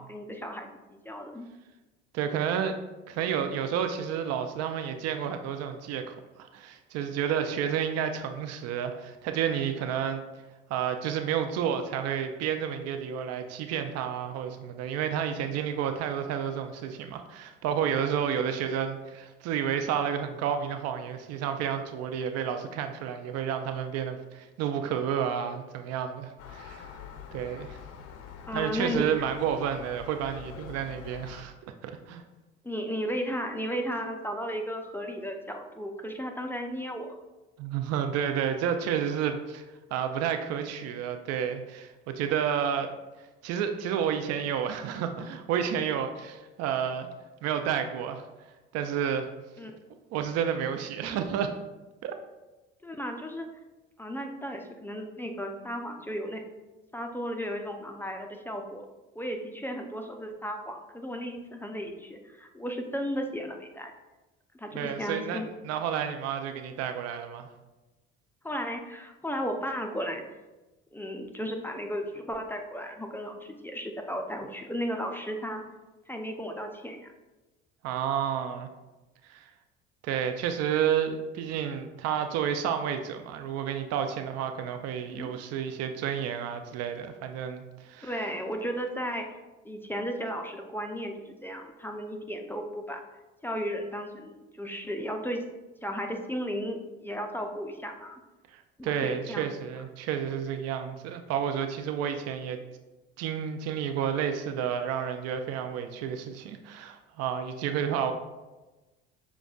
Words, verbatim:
跟一个小孩子比较的。对，可能可能有有时候其实老师他们也见过很多这种借口吧，就是觉得学生应该诚实，他觉得你可能呃就是没有做才会编这么一个理由来欺骗他或者什么的，因为他以前经历过太多太多这种事情嘛，包括有的时候有的学生自以为撒了一个很高明的谎言，实际上非常拙劣，被老师看出来，也会让他们变得怒不可遏啊，怎么样的？对，但是确实蛮过分的，会把你留在那边。你你为他你为他找到了一个合理的角度，可是他当时还捏我。对对，这确实是啊、呃不太可取的。对，我觉得其实其实我以前有我以前有呃没有带过，但是嗯，我是真的没有写。对嘛，就是啊，那倒也是可能那个撒谎就有那撒多了就有一种狼来了的效果。我也的确很多时候是撒谎，可是我那一次很委屈，我是真的写了没带，他就不对，所以那相信。那后来你妈就给你带过来了吗？后来后来我爸过来，嗯，就是把那个书包带过来，然后跟老师解释，再把我带回去。那个老师他他也没跟我道歉呀。啊，对，确实，毕竟他作为上位者嘛，如果给你道歉的话，可能会有失一些尊严啊之类的。反正，对，我觉得在以前这些老师的观念就是这样，他们一点都不把教育人当成就是要对小孩的心灵也要照顾一下嘛，不可以对，这样子。确实确实是这个样子。包括说，其实我以前也经经历过类似的让人觉得非常委屈的事情啊，有机会的话，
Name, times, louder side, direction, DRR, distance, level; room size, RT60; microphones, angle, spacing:
voice 1, 0.0-1.5 28.5-29.3 32.6-37.2 49.6-49.7 52.8-53.5 54.0-56.4 56.9-58.8 59.2-63.9 64.5-65.5 68.4-70.2 70.9-75.6 76.1-77.1 85.1-85.3 88.0-89.3 89.6-93.0 93.4-95.5 95.8-98.2 98.8-99.5, equal, 5° left, 4 dB, 0.5 m, -34 dB
voice 2, 2.1-2.8 3.1-6.1 6.5-10.2 10.7-26.9 27.3-27.8 28.5-31.5 31.8-32.2 37.6-39.6 39.9-43.0 43.4-47.1 47.4-48.2 48.7-49.3 50.1-51.5 52.0-52.1 64.7-67.5 77.8-78.7 79.2-79.5 80.0-88.1 98.5-102.6 103.2-108.1, right 8 dB, 60° right, 7 dB, 0.5 m, -30 dB
Gull seagull, 26.4-31.4, left 7 dB, 55° left, 0.5 m, -45 dB
6.9 x 2.4 x 2.3 m, 1.1 s
hypercardioid pair, 60°, 29 cm